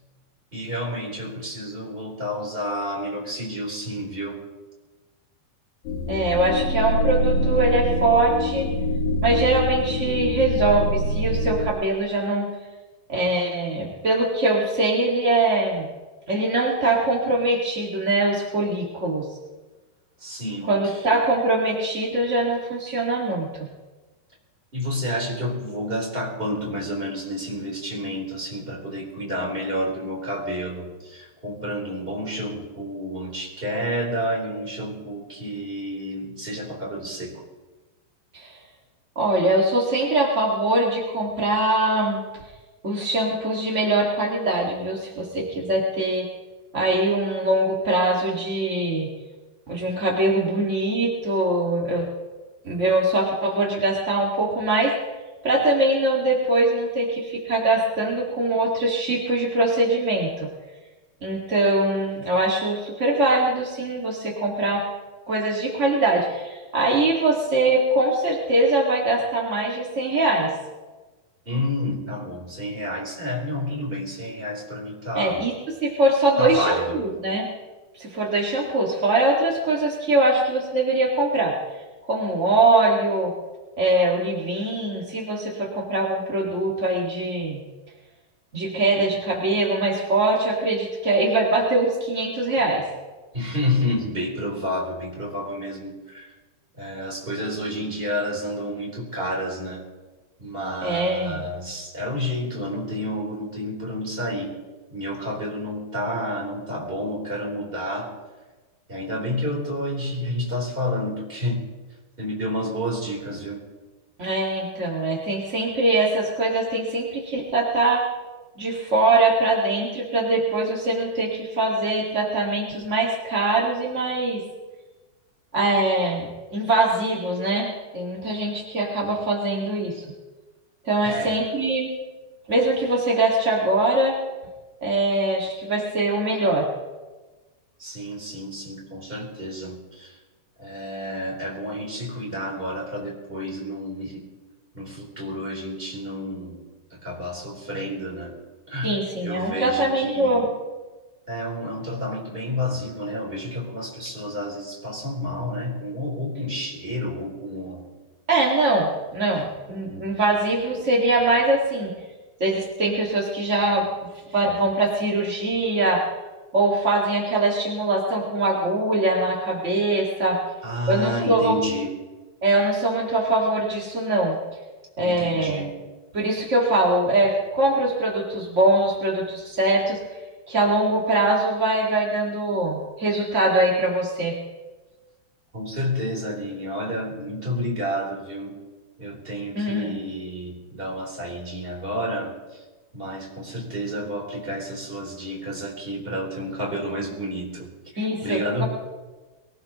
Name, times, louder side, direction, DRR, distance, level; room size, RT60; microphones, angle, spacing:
voice 1, 0.5-4.4 20.2-21.1 24.7-37.4 71.4-75.4 76.4-77.1 93.3-96.3 96.8-99.8 100.4-104.5 104.9-108.1 108.9-111.7 112.2-113.6 131.0-131.3 137.8-140.2 140.6-144.2 144.7-146.6 146.9-148.4 148.7-150.4 151.3-157.9 170.6-171.9 175.0-175.7 185.5-188.6 189.0-192.6 192.9-198.7, equal, 15° right, -3 dB, 3.4 m, -30 dB
sound 1, 5.8-11.7, equal, 65° left, 2.4 m, -24 dB
voice 2, 6.1-8.7 9.2-12.5 13.1-15.9 16.3-19.3 20.7-23.7 38.3-38.6 39.1-42.4 42.8-46.3 46.7-49.1 49.7-52.1 52.6-54.9 55.4-60.5 61.2-64.9 65.3-70.5 75.1-77.5 77.9-81.6 82.1-83.3 83.8-87.6 88.5-92.9 100.8-101.5 114.2-118.0 118.6-124.4 125.5-126.3 126.5-130.0 130.8-131.9 132.5-134.2 134.8-136.7 148.8-150.5 158.3-161.9 162.4-163.9 164.3-166.1 166.5-170.4 170.9-171.6 172.4-174.3 175.0-175.7 176.1-180.0 180.5-184.3 189.5-190.0 198.0-198.6, right 2 dB, 50° right, -2 dB, 0.8 m, -22 dB
23.0 x 18.5 x 3.0 m, 1.2 s
omnidirectional pair, 4.6 m